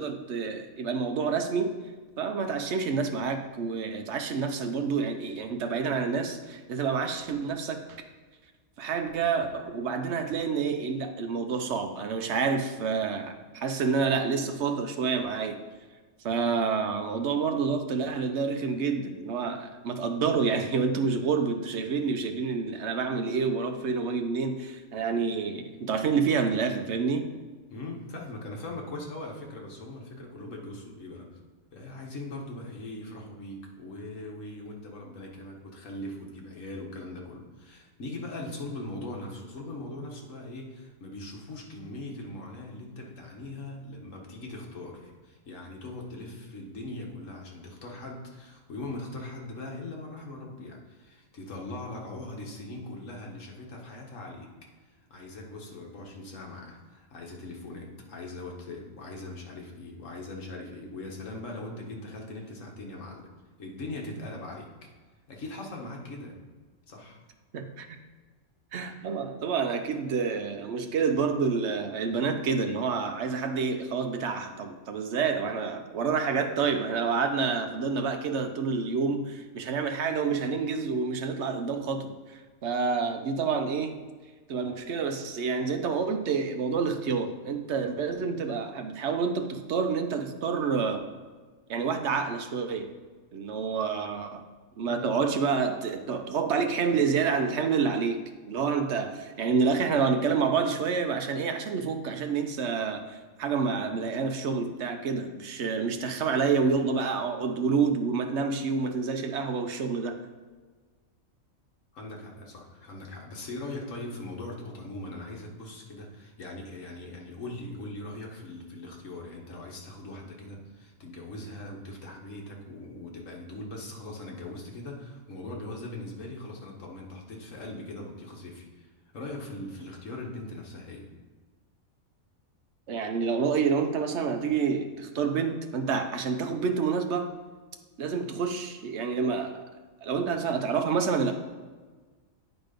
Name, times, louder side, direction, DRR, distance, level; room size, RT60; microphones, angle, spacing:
voice 1, 0.0-1.8 2.2-7.8 8.8-15.6 16.2-27.3 67.5-68.0 68.7-82.1 82.6-84.0 84.5-91.1 91.7-92.9 93.3-94.4 94.8-110.2 132.9-137.3 138.0-139.6 140.0-141.3, right 5 dB, 60° right, 6 dB, 0.9 m, -28 dB
voice 2, 27.7-31.3 31.7-54.5 55.1-63.3 63.6-64.7 65.3-66.4 66.9-67.2 111.9-131.1, left 2 dB, 60° left, 0 dB, 1.6 m, -40 dB
9.1 x 4.0 x 5.1 m, 1.4 s
omnidirectional pair, 1.5 m